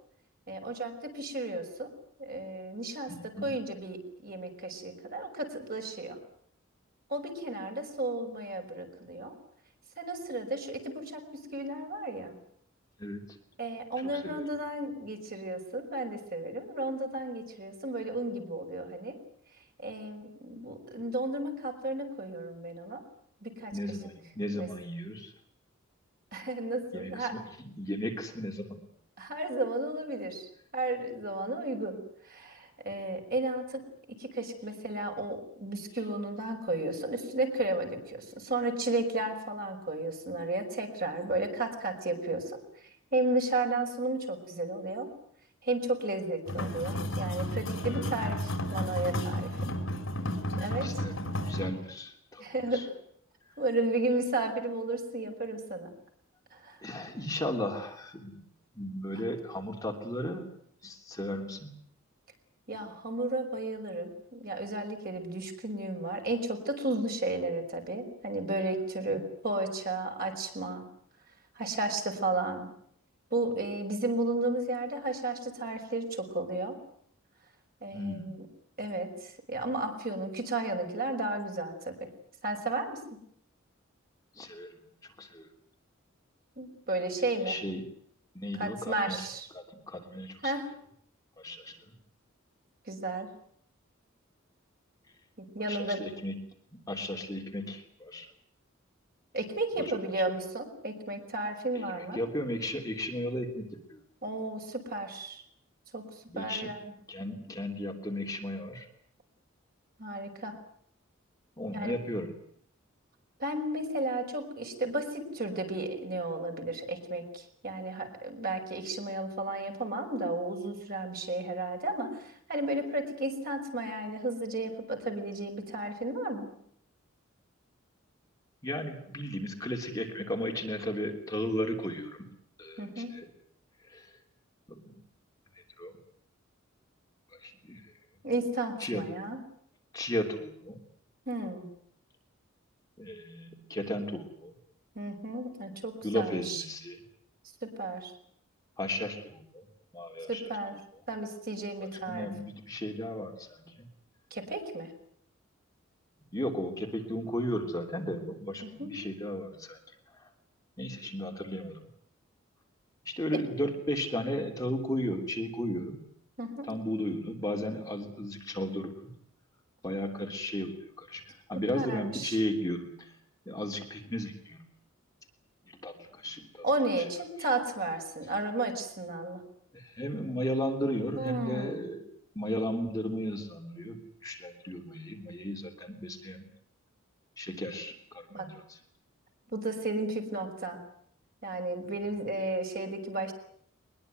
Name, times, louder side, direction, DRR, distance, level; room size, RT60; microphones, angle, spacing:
voice 1, 0.5-1.9 2.2-3.1 3.4-6.2 7.1-9.3 10.0-12.4 13.6-19.2 19.8-23.0 23.4-23.7 24.5-24.7 26.3-27.3 29.2-30.5 30.7-32.0 32.3-33.8 34.2-42.6 43.1-45.1 45.6-49.6 50.6-50.9 52.4-52.9 53.6-55.9 56.5-56.8 62.7-70.8 71.6-72.7 73.3-76.8 77.8-78.3 78.8-81.9 82.4-83.0 86.6-87.6 88.6-89.5 90.4-90.7 92.9-93.3 95.4-96.0 99.3-102.2 104.2-105.4 105.9-106.0 106.4-106.9 110.0-110.6 111.7-112.0 113.4-126.5 132.8-133.1 138.2-139.4 141.3-141.7 145.0-146.6 147.6-148.1 150.3-150.8 151.1-152.3 154.3-154.9 158.6-158.9 163.3-163.4 166.4-166.7 171.7-172.4 176.6-179.4 181.2-181.7 188.3-188.5 189.5-190.8 191.4-193.3, right 2 dB, 45° right, 4 dB, 5.8 m, -33 dB
voice 2, 3.1-3.5 13.0-13.4 14.0-14.4 23.7-25.3 26.9-28.8 49.5-49.8 50.5-52.9 56.8-58.4 58.7-60.5 60.8-61.7 69.1-69.2 77.9-78.3 84.4-84.7 85.0-85.5 87.4-87.9 88.3-89.2 89.5-90.5 91.4-91.8 95.7-96.4 96.7-98.3 99.8-100.3 101.7-101.9 102.1-104.0 106.3-106.7 107.1-108.9 111.6-112.3 128.6-132.3 132.6-133.3 133.8-134.1 134.7-135.0 135.5-135.9 137.4-137.8 138.8-139.1 139.9-140.8 143.0-144.5 146.0-147.0 148.8-149.7 149.9-150.4 151.8-153.9 156.3-159.8 160.2-160.3 160.8-161.8 163.0-166.0 166.6-169.1 169.8-173.1 173.4-174.6 175.8-176.7 177.0-177.1 177.4-177.5 178.2-178.3 179.7-182.0 182.3-186.5 187.4-188.8 191.8-191.9, equal, 15° left, 2 dB, 3.2 m, -35 dB
sound 1, 46.5-51.7, equal, 65° left, 5.1 m, -33 dB
23.0 x 21.5 x 9.4 m, 0.66 s
head